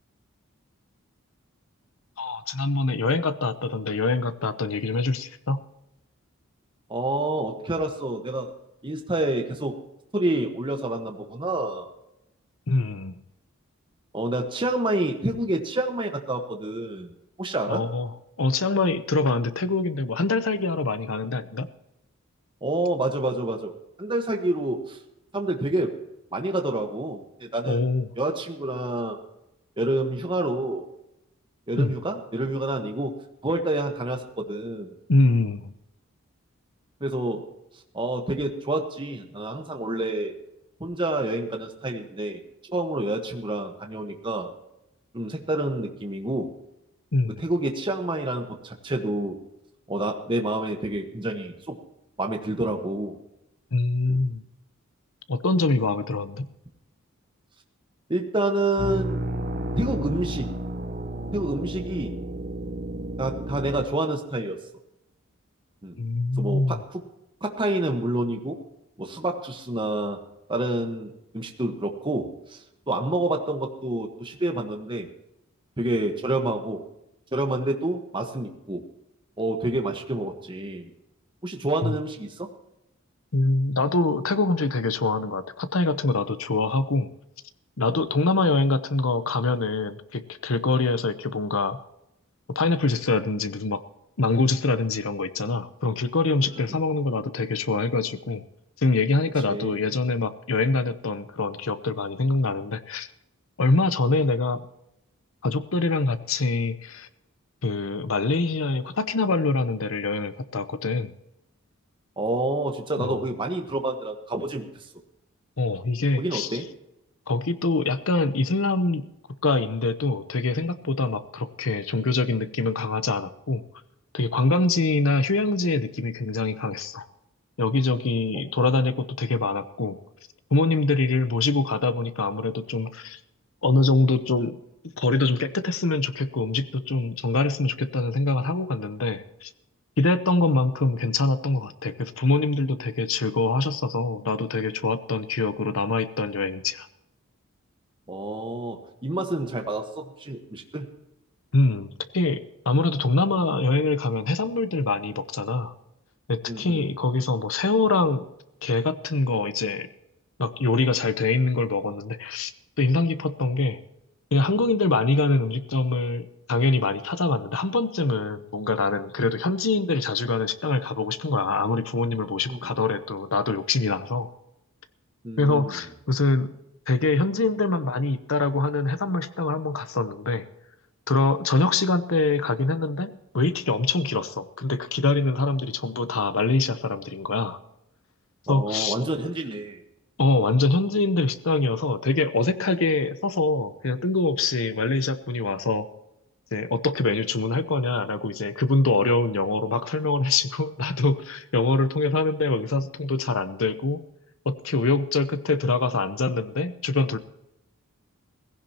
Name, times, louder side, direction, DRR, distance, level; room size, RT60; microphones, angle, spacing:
voice 1, 2.2-5.6 12.7-13.1 17.7-18.1 18.4-21.7 27.7-28.1 31.8-31.9 35.1-35.7 47.1-47.4 53.7-54.4 55.3-56.5 66.0-66.8 81.8-82.0 83.3-87.1 87.8-91.8 92.5-93.8 94.2-98.4 98.8-103.1 103.6-104.6 105.4-107.1 107.6-111.1 113.0-113.2 115.6-116.6 117.3-119.1 119.4-123.6 124.1-127.0 127.6-130.0 130.5-133.2 133.6-134.6 135.0-139.5 140.0-146.9 151.5-152.4 152.7-155.7 156.3-158.2 158.6-159.9 160.4-162.5 162.8-163.8 164.3-174.3 175.4-176.5 176.9-180.4 181.1-187.6 188.5-189.0 189.2-189.3 190.2-195.9 196.5-204.0 204.5-207.2, left 3 dB, 75° left, 13 dB, 0.8 m, -24 dB
voice 2, 6.9-8.5 8.8-9.8 10.1-11.9 14.1-17.1 17.4-17.8 22.6-25.0 25.3-25.9 26.3-27.8 28.2-29.2 29.8-30.9 31.7-33.1 33.4-34.9 37.0-37.5 37.9-40.3 40.8-42.4 42.7-44.5 45.1-46.5 47.4-49.4 49.9-51.8 52.2-53.2 54.1-54.2 58.1-59.2 59.8-60.5 61.3-62.1 63.2-64.6 65.8-66.0 66.4-67.0 67.4-68.6 69.0-70.2 70.5-72.6 72.9-75.1 75.8-76.8 77.3-78.8 79.4-80.9 81.4-82.5 96.4-96.5 99.5-99.7 112.2-114.7 116.2-116.6 148.1-150.9 156.5-156.9 172.5-172.7 175.2-175.8 188.5-189.8, right 1 dB, 25° right, 4 dB, 1.3 m, -28 dB
sound 1, 58.8-63.9, right 1 dB, 40° right, 0.9 m, -31 dB
18.0 x 16.0 x 2.9 m, 0.88 s
head